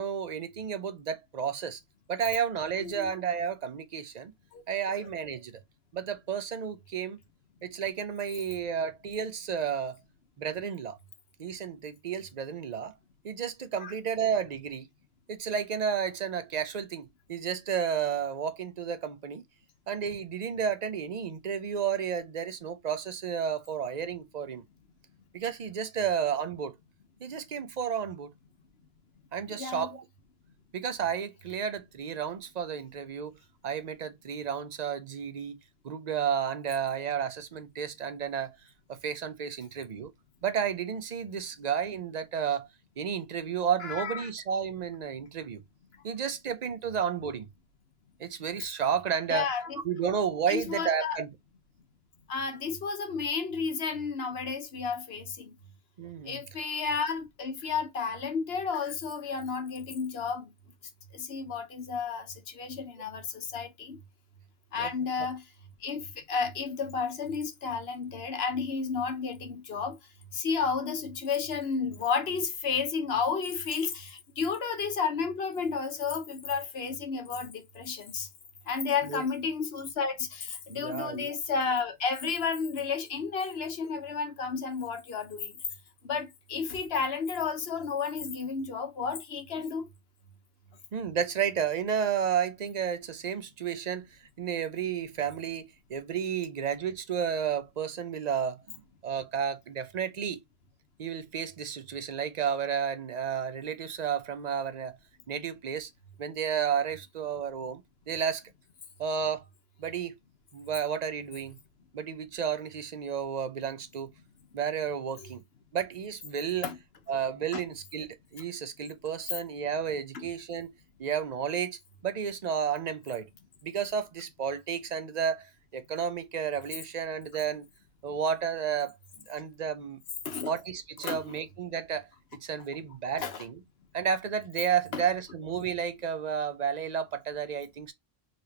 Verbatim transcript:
know anything about that process, but I have knowledge and I have communication. I, I managed, but the person who came, it's like in my uh, T L's uh, brother-in-law. He's in the T L's brother-in-law. He just completed a degree. It's like an uh, it's an, a casual thing. He just uh, walk into the company and he didn't attend any interview or uh, there is no process uh, for hiring for him because he just uh, on board. He just came for on board. I'm just Yeah, shocked because I cleared three rounds for the interview. I met a three rounds uh, G D group uh, and uh, I had assessment test and then a, a face-on-face interview. But I didn't see this guy in that uh, any interview or nobody saw him in the interview. He just stepped into the onboarding. It's very shocked and uh, yeah. This, we don't know why this that was happened. uh, this was a main reason nowadays we are facing. Hmm. If we are if we are talented, also we are not getting job. See what is the situation in our society, and Okay. uh, if uh, if the person is talented and he is not getting job, see how the situation what is facing, how he feels due to this unemployment. Also people are facing about depressions and they are Yes. committing suicides due to Yeah. this. Uh, everyone relation in a relation, everyone comes and what you are doing, but if he talented also no one is giving job, what he can do? Hmm, that's right. Uh, in a, I think uh, it's the same situation in every family. Every graduates to a person will uh, uh, ca- definitely he will face this situation. Like our uh, n- uh, relatives uh, from our uh, native place, when they arrive to our home, they'll ask, uh, "Buddy, wha- what are you doing? Buddy, which organization you uh, belongs to? Where you are working?" But he is well, uh, well in skilled. He is a skilled person. He have education, he have knowledge, but he is not unemployed because of this politics and the economic uh, revolution and then what are uh, and the um, parties which are making that uh, it's a very bad thing. And after that there there is a movie like uh, Valela Pattadari, I think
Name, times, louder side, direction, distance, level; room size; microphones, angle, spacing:
voice 1, 0.0-1.8 2.1-4.3 4.7-5.6 5.9-7.2 7.6-10.0 10.4-11.0 11.4-12.9 13.2-14.9 15.3-19.4 19.9-24.6 25.3-26.8 27.2-28.3 29.3-30.0 30.7-33.4 33.6-35.6 35.8-38.6 38.9-40.1 40.4-42.7 43.0-45.6 46.0-47.5 48.2-49.5 49.8-51.3 56.0-56.4 64.8-64.9 79.0-79.2 80.7-81.4 90.9-94.1 94.4-100.4 101.0-105.0 105.3-105.9 106.2-108.4 109.0-109.4 109.8-110.1 110.5-111.6 111.9-114.1 114.5-115.4 115.7-116.7 117.1-120.7 121.0-123.3 123.6-127.7 128.0-129.0 129.3-130.0 130.5-132.1 132.3-133.6 133.9-137.9, right 7 dB, 45° right, 0.7 m, -32 dB
voice 2, 29.5-29.9 43.8-44.3 45.9-46.0 49.3-49.8 50.5-51.2 52.3-55.5 56.2-60.5 61.1-64.0 64.7-65.4 65.8-70.0 70.3-78.3 78.7-85.6 86.0-89.9 115.2-115.3 116.6-116.8 117.5-117.6 120.1-120.3 130.2-130.5 131.0-131.4 133.2-133.4 134.9-135.0, left 5 dB, 70° left, 1.2 m, -32 dB
4.0 x 3.4 x 2.8 m
omnidirectional pair, 1.1 m